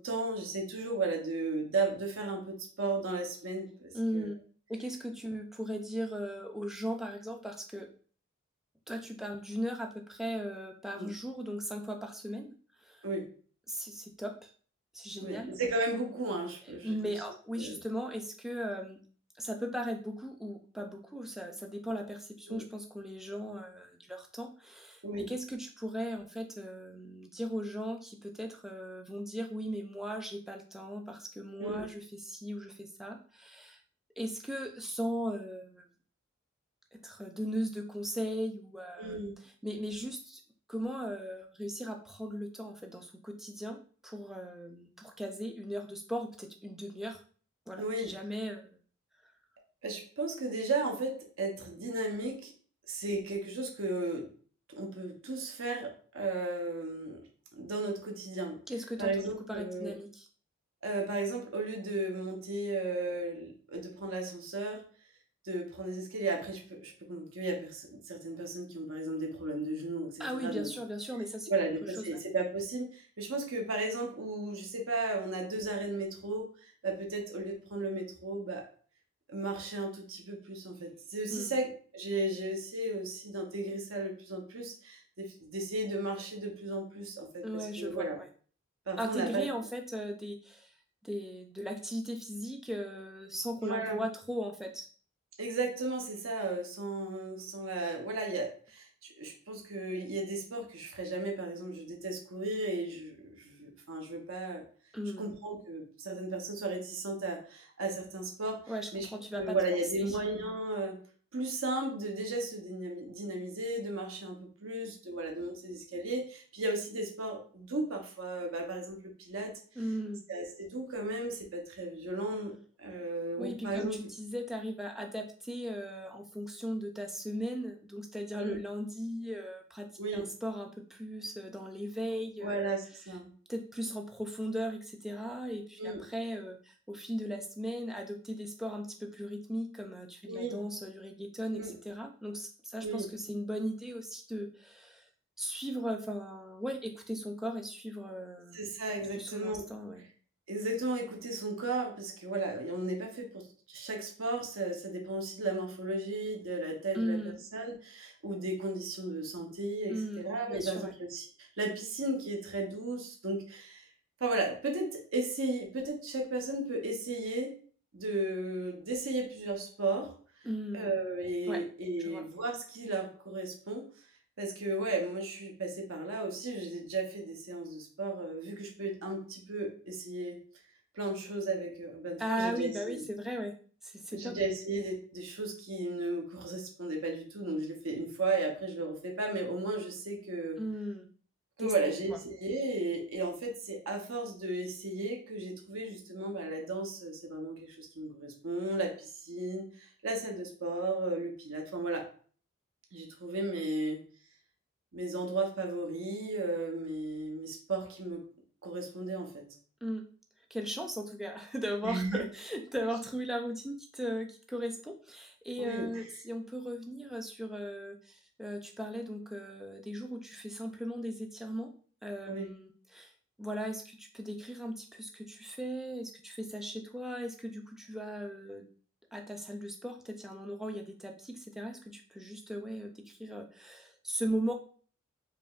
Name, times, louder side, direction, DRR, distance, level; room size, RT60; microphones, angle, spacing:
voice 1, 0.0-4.3 10.9-11.1 13.0-13.3 15.2-17.1 17.6-17.8 22.5-22.6 25.0-25.3 31.6-31.9 39.0-39.4 47.8-48.1 49.8-52.5 52.9-54.3 54.7-57.2 57.6-58.6 59.0-59.9 60.8-64.8 65.4-70.7 71.5-78.6 79.3-88.2 88.9-89.4 93.6-94.0 95.4-98.9 99.2-104.6 105.2-108.6 108.9-109.1 109.3-111.0 111.3-119.5 120.3-122.5 122.8-124.0 128.3-128.6 130.0-130.2 132.4-133.3 135.8-136.0 140.3-140.6 141.5-141.7 142.8-143.2 148.5-149.6 150.5-163.8 164.2-167.6 167.9-170.1 170.7-173.9 174.4-180.4 180.9-183.0 184.1-190.6 191.6-202.0 202.9-204.0 204.9-208.2 208.6-209.5 211.8-212.2 215.6-215.9 222.3-222.5, right 2 dB, 70° right, 2 dB, 0.9 m, -35 dB
voice 2, 3.9-4.4 4.7-7.9 8.9-12.5 12.8-13.0 13.7-14.5 14.9-15.5 16.6-19.0 19.4-33.8 34.2-35.8 36.9-39.2 39.4-40.4 40.7-47.2 47.7-48.8 58.7-60.3 70.2-71.7 72.0-72.2 81.3-81.6 87.4-88.3 89.0-90.7 91.0-94.9 104.9-105.3 108.7-109.6 119.8-120.2 123.4-132.7 133.5-145.1 145.4-148.6 149.1-150.0 156.9-157.4 159.9-161.0 170.4-170.9 171.5-171.6 172.0-172.3 182.2-183.5 183.8-184.4 190.6-191.1 191.6-192.0 209.8-210.1 210.5-221.7 222.0-223.1 223.4-228.7 229.1-234.5, equal, ahead, 2 dB, 0.4 m, -38 dB
4.9 x 2.9 x 2.4 m, 0.43 s
head